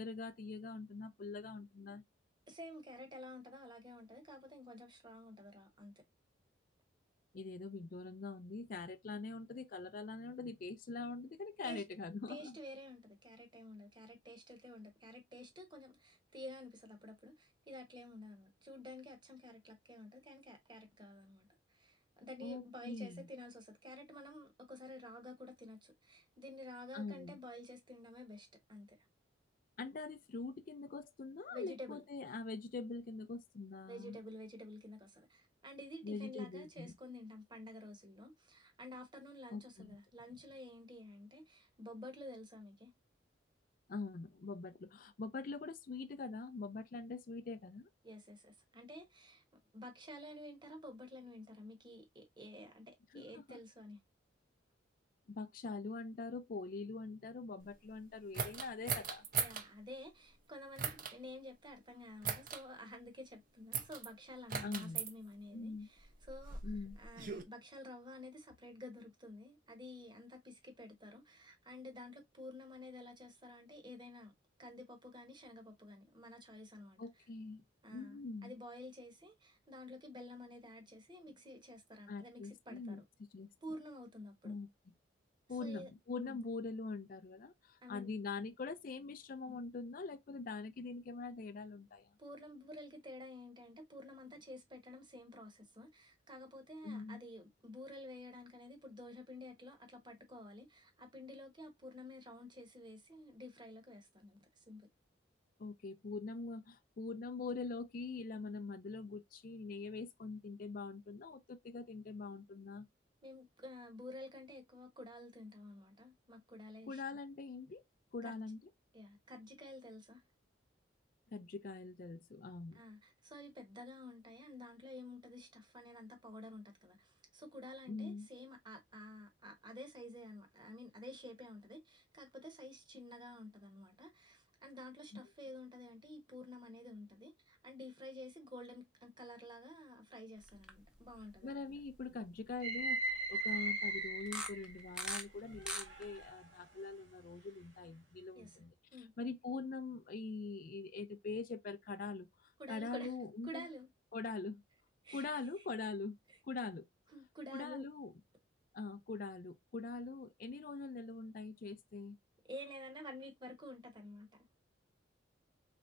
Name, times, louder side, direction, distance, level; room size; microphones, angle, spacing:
voice 1, 0.0-2.0 7.3-12.6 22.4-23.3 26.9-27.4 29.8-34.2 36.0-36.9 39.5-40.0 43.9-47.9 53.1-53.6 55.3-59.2 64.6-65.0 65.5-65.9 66.6-67.0 77.0-77.6 77.9-78.5 82.1-83.0 83.3-83.5 84.4-84.9 85.5-92.1 96.8-97.2 105.6-112.9 116.9-117.8 118.1-118.6 121.3-122.8 127.9-128.3 141.4-153.6 154.1-154.6 155.1-156.2 156.4-156.8 157.5-158.1 158.7-162.2, left 4 dB, 45° left, 0.4 m, -44 dB
voice 2, 2.5-5.9 11.6-11.8 12.3-29.0 31.5-32.0 33.9-42.9 48.0-49.4 49.7-54.0 59.4-74.3 74.6-77.0 77.8-83.0 83.6-84.6 85.6-85.9 86.2-86.4 87.8-88.1 89.5-89.6 92.2-104.8 113.2-117.0 118.2-118.4 118.9-120.2 122.7-141.6 148.3-148.6 148.9-149.1 152.6-153.1 153.4-153.9 155.0-155.3 155.6-155.7 157.1-157.9 162.5-164.3, left 1 dB, 25° right, 1.1 m, -51 dB
sound 1, 58.3-59.7 60.8-61.2 62.2-62.6 63.7-64.1 64.5-65.1 66.0-67.4, right 6 dB, 45° right, 0.6 m, -39 dB
sound 2, 140.5-140.8 141.2-141.3 142.0-142.1 144.2-145.2 145.5-146.3, equal, 5° right, 0.6 m, -41 dB
sound 3, 142.6-145.0 145.6-146.4, right 1 dB, 70° right, 1.6 m, -38 dB
4.2 x 3.3 x 2.5 m
head